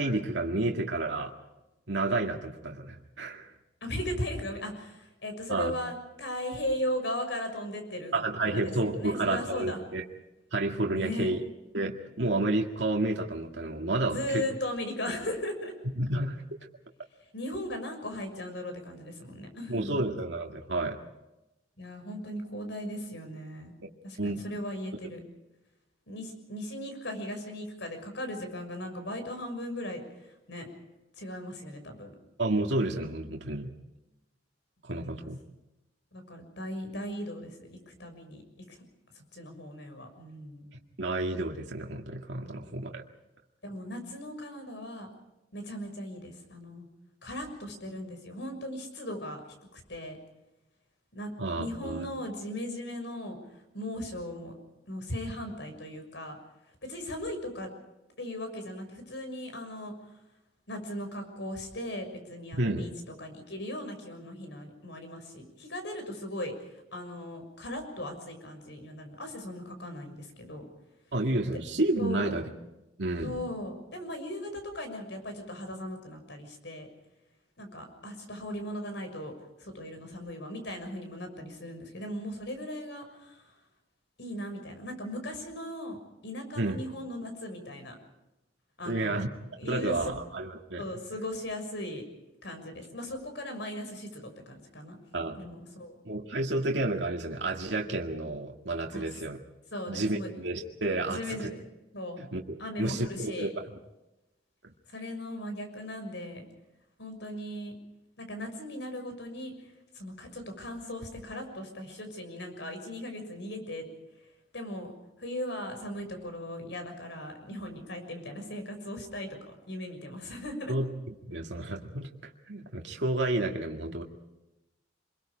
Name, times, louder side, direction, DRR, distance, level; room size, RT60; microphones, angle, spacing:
voice 1, 0.0-1.3 1.9-3.5 5.5-5.7 8.1-10.0 10.5-11.4 11.7-14.4 16.0-16.4 19.7-21.0 23.8-23.9 24.2-24.4 32.4-33.7 34.8-35.4 41.0-43.0 51.4-52.1 62.6-62.8 71.1-72.4 73.0-73.3 86.6-86.8 88.9-89.3 89.6-91.0 95.1-95.5 96.0-99.4 99.9-101.5 102.2-103.6 120.7-120.9 121.3-124.0, right 2 dB, 70° right, 1 dB, 2.0 m, -30 dB
voice 2, 3.8-9.8 10.9-11.3 14.1-15.7 17.3-20.0 21.8-23.7 24.0-25.2 26.1-30.7 31.2-32.1 34.9-35.3 36.1-38.4 38.7-38.8 39.1-40.7 42.4-42.7 43.6-45.1 45.5-46.9 47.2-49.4 49.7-50.2 51.1-53.4 53.7-54.5 54.9-56.4 56.8-57.7 58.2-59.9 60.7-62.9 63.2-70.6 72.0-72.3 73.2-76.9 77.6-79.3 79.6-83.5 84.2-86.0 86.2-87.9 88.8-89.2 89.6-89.9 90.8-92.0 92.4-95.0 95.4-96.0 98.9-99.0 99.7-100.3 101.1-101.6 101.9-102.2 102.6-103.5 104.9-106.5 107.0-107.7 108.2-109.5 109.9-113.8 114.5-114.9 115.2-120.7, left 1 dB, 70° left, 6 dB, 6.5 m, -38 dB
27.5 x 22.5 x 5.1 m, 0.97 s
head